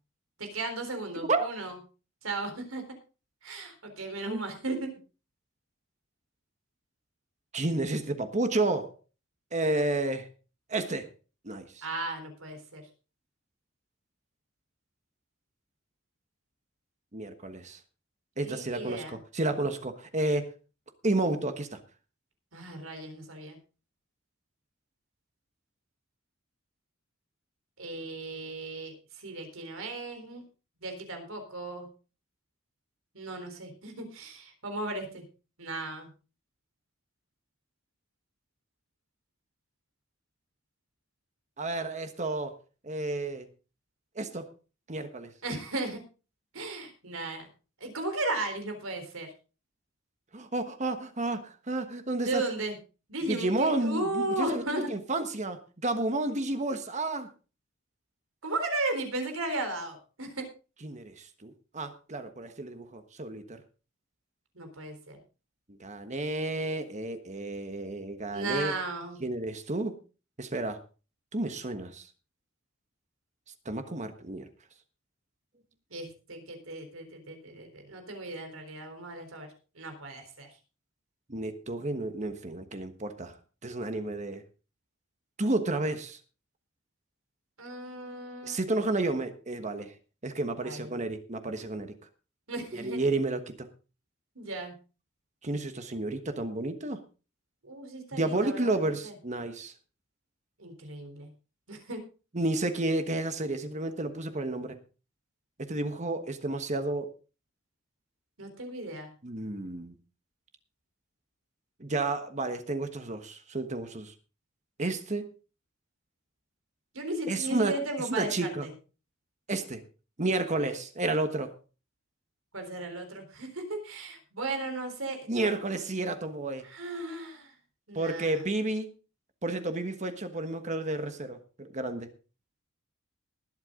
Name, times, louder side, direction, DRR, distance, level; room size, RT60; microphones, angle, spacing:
voice 1, 0.4-1.8 2.2-2.8 3.4-4.9 11.8-12.8 18.4-19.2 22.5-23.6 27.8-30.4 30.8-31.9 33.1-35.2 35.6-36.1 45.4-46.0 46.5-47.5 47.8-49.3 52.3-52.8 53.1-54.9 58.4-60.4 64.6-65.2 68.3-69.2 75.9-79.5 79.8-80.5 87.6-88.6 90.6-90.9 92.5-93.0 94.4-94.7 97.6-99.1 100.6-101.3 101.7-102.0 108.4-109.1 116.9-118.7 122.5-125.5 126.6-127.5 127.9-128.4, right 2 dB, 90° right, 6 dB, 3.9 m, -35 dB
voice 2, 7.5-8.9 9.5-10.3 10.7-11.1 11.4-11.8 17.1-17.8 18.4-20.5 21.0-21.8 41.6-42.5 42.8-43.5 44.2-44.5 44.9-45.3 50.3-52.4 53.3-57.3 60.8-63.6 65.8-68.7 69.2-69.9 70.4-70.8 71.3-72.1 73.6-74.5 81.3-83.3 83.6-84.4 85.4-86.2 88.4-89.9 90.2-91.9 92.7-93.7 95.4-97.0 98.1-99.7 102.3-104.8 105.6-107.1 109.2-109.9 111.8-114.1 114.8-115.3 117.3-117.8 118.2-118.7 119.5-119.8 120.2-121.5 125.3-126.6 127.9-128.9 129.4-132.1, right 2 dB, 35° right, 8 dB, 1.3 m, -31 dB
19.5 x 8.2 x 3.8 m, 0.34 s
head